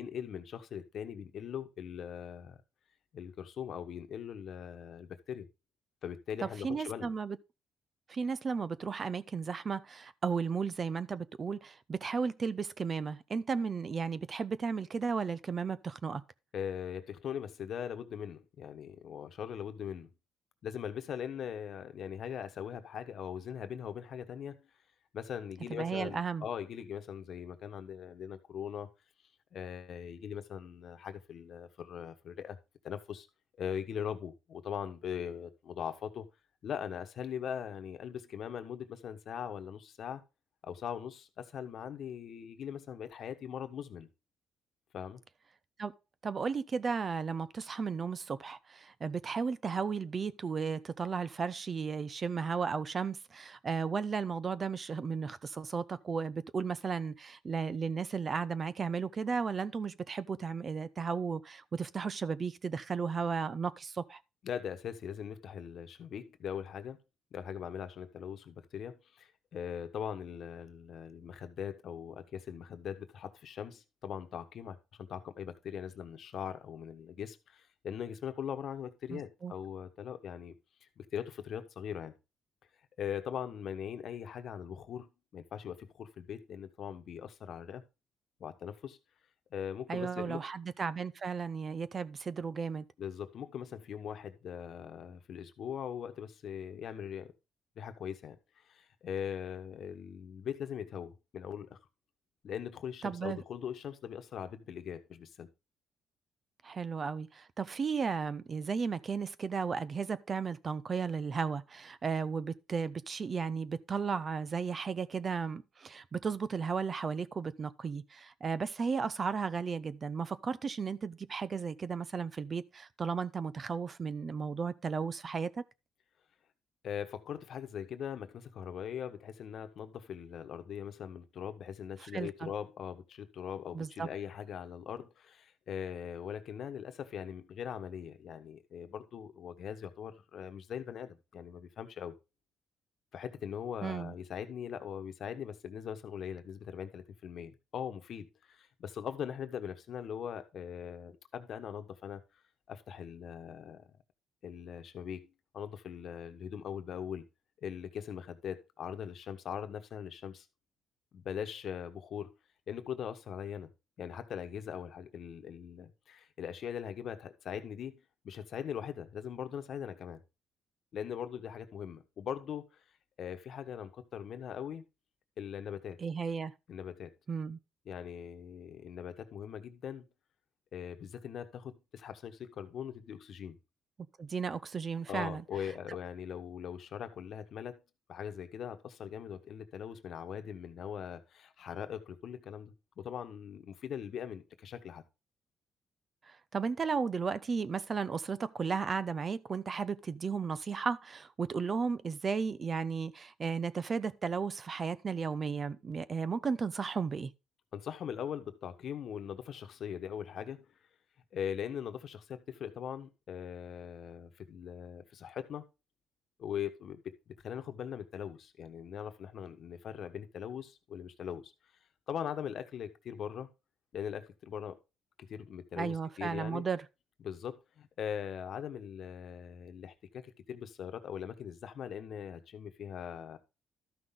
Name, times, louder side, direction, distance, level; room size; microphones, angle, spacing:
voice 1, 0.0-2.6 3.1-5.5 6.0-7.1 16.5-20.1 20.6-24.6 25.1-28.9 29.5-32.6 32.8-33.3 33.6-36.3 36.6-40.2 40.6-44.1 44.9-45.2 64.4-67.0 67.3-80.6 81.0-82.1 83.0-87.8 88.4-89.0 89.5-90.4 93.0-97.3 97.8-101.8 102.4-105.5 126.8-142.1 143.1-152.2 152.7-153.9 154.4-155.3 155.5-157.2 157.6-160.5 161.1-162.3 162.7-163.7 164.0-168.0 168.2-170.2 170.9-172.7 173.2-174.8 175.4-176.0 176.7-177.1 177.9-180.1 180.7-183.6 185.1-187.8 188.1-195.0 207.7-210.6 211.3-215.7 216.4-217.1 217.4-221.5 222.1-223.5 223.9-224.8 225.2-226.6 227.2-233.4, left 8 dB, 60° left, 1.2 m, -41 dB
voice 2, 6.6-7.4 8.1-16.2 25.7-26.5 45.8-45.9 46.2-64.2 79.1-79.5 89.9-92.9 103.0-103.4 106.6-125.6 132.1-132.5 133.7-134.1 143.8-144.1 176.0-176.5 177.3-177.6 184.2-185.4 196.3-207.3 225.8-226.8, right 5 dB, 40° right, 0.6 m, -34 dB
12.5 x 5.9 x 3.7 m
cardioid pair, 90°, 0 cm